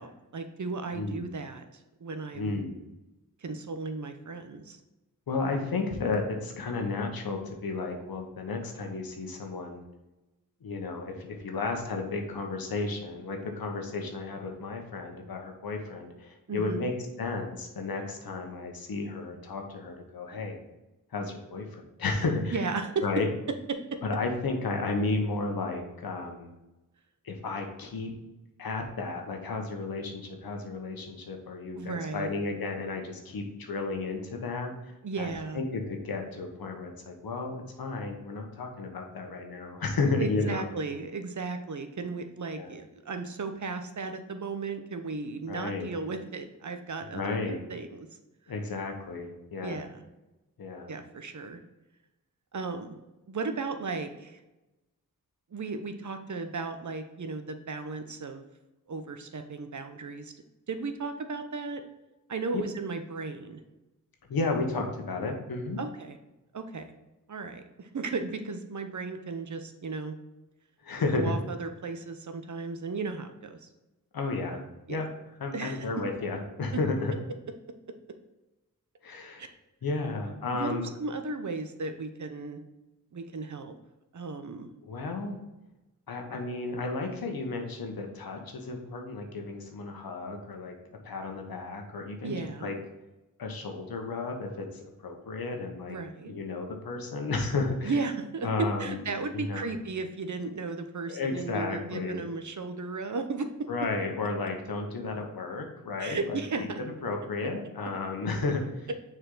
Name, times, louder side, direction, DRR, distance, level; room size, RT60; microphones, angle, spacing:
voice 1, 0.0-1.7 2.0-2.6 3.4-4.8 16.5-16.8 22.5-23.1 31.7-32.3 35.0-35.6 40.2-48.1 49.6-50.0 50.9-51.6 52.5-52.9 53.3-54.4 55.5-58.4 58.9-60.3 60.7-61.8 62.3-63.6 65.8-66.2 66.5-66.9 67.3-70.2 71.1-73.7 74.9-75.0 75.5-75.9 79.4-79.5 80.5-82.6 83.1-83.7 84.1-84.7 92.2-92.7 95.9-96.3 97.8-103.5 106.0-106.8, right 4 dB, 55° right, 7 dB, 0.8 m, -35 dB
voice 2, 0.9-1.3 2.3-2.8 5.3-9.8 10.6-16.9 17.2-20.6 21.1-22.6 23.0-23.3 24.0-26.6 27.2-28.1 28.6-35.3 35.5-40.6 42.6-42.8 45.5-45.9 47.1-47.6 48.5-49.9 50.6-50.9 64.3-65.8 70.8-71.3 74.1-74.6 74.9-75.1 75.4-77.1 79.0-79.5 79.8-80.9 84.9-85.4 86.1-90.7 91.0-92.7 93.4-96.0 96.2-97.9 98.4-99.0 99.3-99.7 101.1-102.3 103.7-106.4 107.0-108.9, left 3 dB, 85° left, 3 dB, 1.1 m, -33 dB
6.5 x 4.4 x 3.9 m, 1.0 s
cardioid pair, 55°, 35 cm